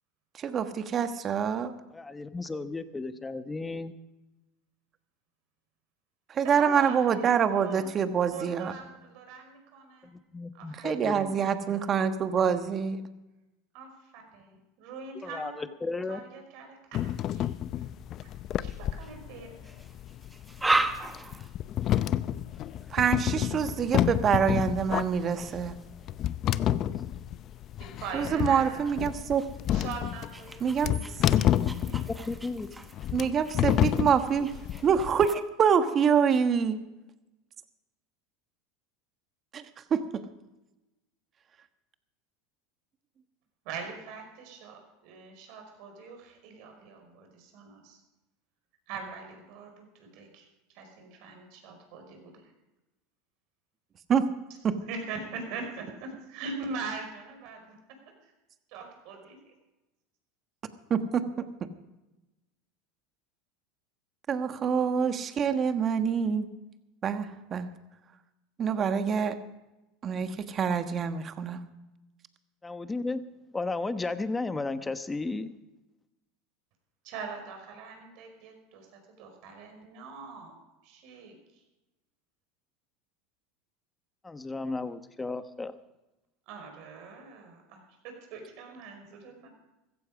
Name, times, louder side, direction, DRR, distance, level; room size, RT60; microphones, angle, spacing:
voice 1, 0.4-1.7 6.3-8.7 10.8-13.0 22.9-25.8 28.1-29.5 30.6-30.9 33.1-34.5 34.8-36.8 39.5-39.6 39.9-40.2 54.1-54.3 54.6-54.8 60.9-61.2 64.3-66.5 67.0-67.7 68.6-69.3 70.0-71.6, right 7 dB, 35° right, 9 dB, 1.4 m, -26 dB
voice 2, 1.9-3.9 10.1-11.5 15.1-16.2 32.2-32.7 72.6-73.2 73.5-75.6 84.2-85.8, left 3 dB, 15° left, 11 dB, 1.1 m, -34 dB
voice 3, 6.4-7.9 8.3-10.1 10.5-11.4 11.7-11.9 13.7-15.7 16.1-16.8 17.3-17.5 18.2-19.5 27.8-29.0 29.7-31.2 31.4-32.0 43.6-48.0 48.9-50.4 50.7-52.4 54.9-57.7 58.7-59.4 77.0-80.5 80.8-81.3 86.5-89.5, right 4 dB, 65° right, 4 dB, 5.2 m, -42 dB
sound 1, 16.9-35.3, left 11 dB, 45° left, 0.6 m, -30 dB
sound 2, 18.7-19.2 19.6-26.2 26.9-27.2 27.8-35.4, right 2 dB, 10° right, 1.1 m, -37 dB
15.5 x 14.5 x 5.0 m, 1.0 s
hypercardioid pair, 100°, 0 cm